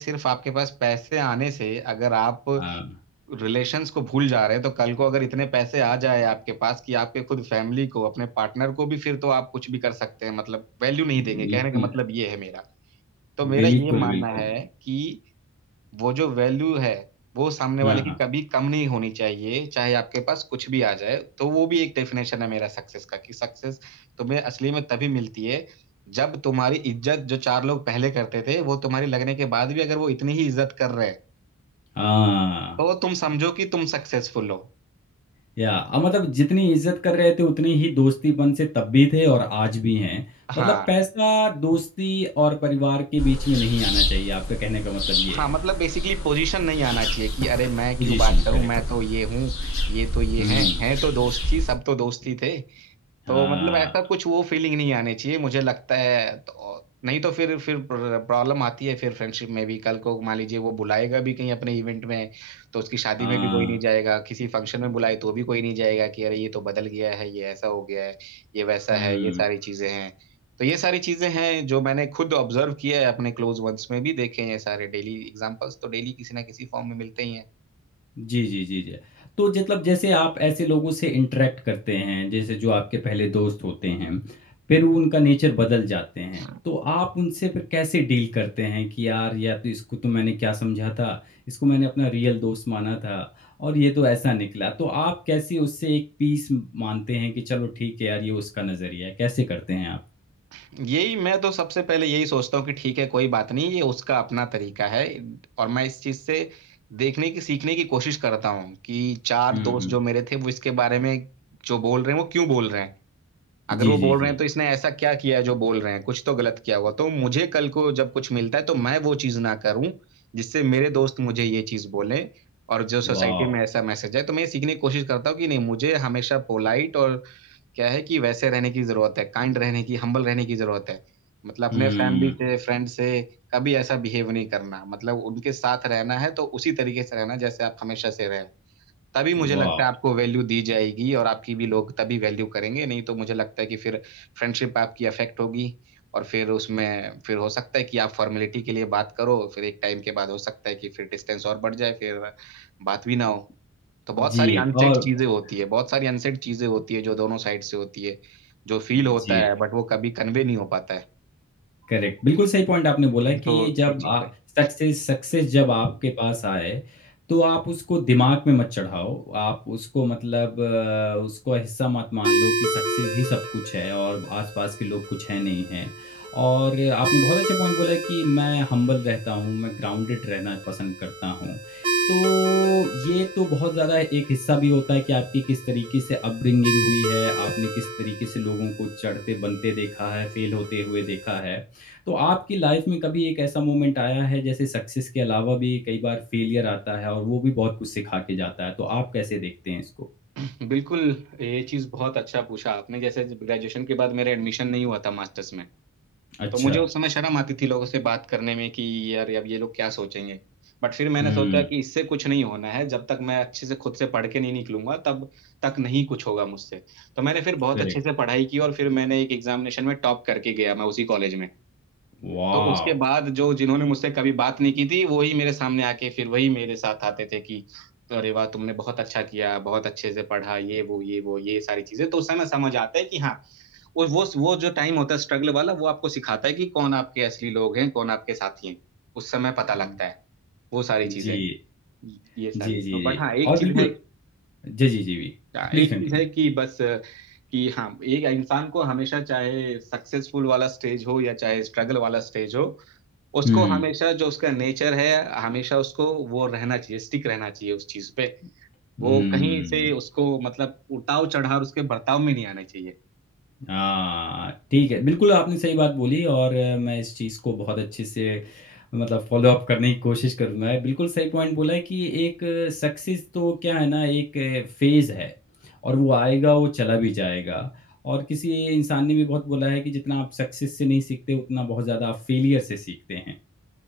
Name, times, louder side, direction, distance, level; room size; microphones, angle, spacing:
voice 1, 0.0-2.8 3.3-12.6 13.4-15.2 15.9-17.0 17.3-25.6 26.1-31.2 32.8-34.6 40.5-40.9 45.3-52.9 53.3-70.1 70.6-77.4 86.4-86.6 100.5-106.6 106.9-111.3 111.6-112.9 113.7-120.0 120.3-122.3 122.7-127.4 127.8-131.0 131.4-133.2 133.5-138.5 139.1-145.7 146.1-153.4 154.1-158.2 158.7-161.0 163.3-163.7 165.6-165.7 200.4-205.7 206.5-210.4 210.8-215.3 215.6-221.5 222.5-233.4 234.0-238.8 239.2-240.1 240.7-241.4 242.0-243.9 245.5-247.3 247.5-252.7 253.3-258.3 259.0-262.9, right 8 dB, 85° right, 0.3 m, -24 dB
voice 2, 11.3-11.9 13.4-14.4 17.8-18.1 32.0-32.8 35.6-40.2 40.6-45.4 48.0-48.7 50.4-50.8 53.3-53.9 63.2-63.8 68.9-69.4 78.2-79.0 79.4-84.2 84.7-91.2 91.5-100.0 109.5-109.9 113.7-114.3 123.0-123.5 131.7-132.3 139.4-139.8 154.1-155.0 158.9-159.5 161.9-164.2 164.6-199.9 206.4-206.8 211.2-211.6 217.7-217.9 222.2-222.9 239.8-239.9 241.0-241.5 242.5-243.2 243.4-243.9 244.6-245.3 245.7-246.0 253.4-253.8 259.0-259.9 263.7-275.3 275.8-277.7 278.0-283.3, left 2 dB, 35° left, 0.3 m, -23 dB
sound 1, 43.2-51.8, left 1 dB, 65° left, 0.9 m, -25 dB
sound 2, 172.2-191.4, right 3 dB, 25° right, 0.5 m, -30 dB
5.5 x 2.9 x 2.6 m
head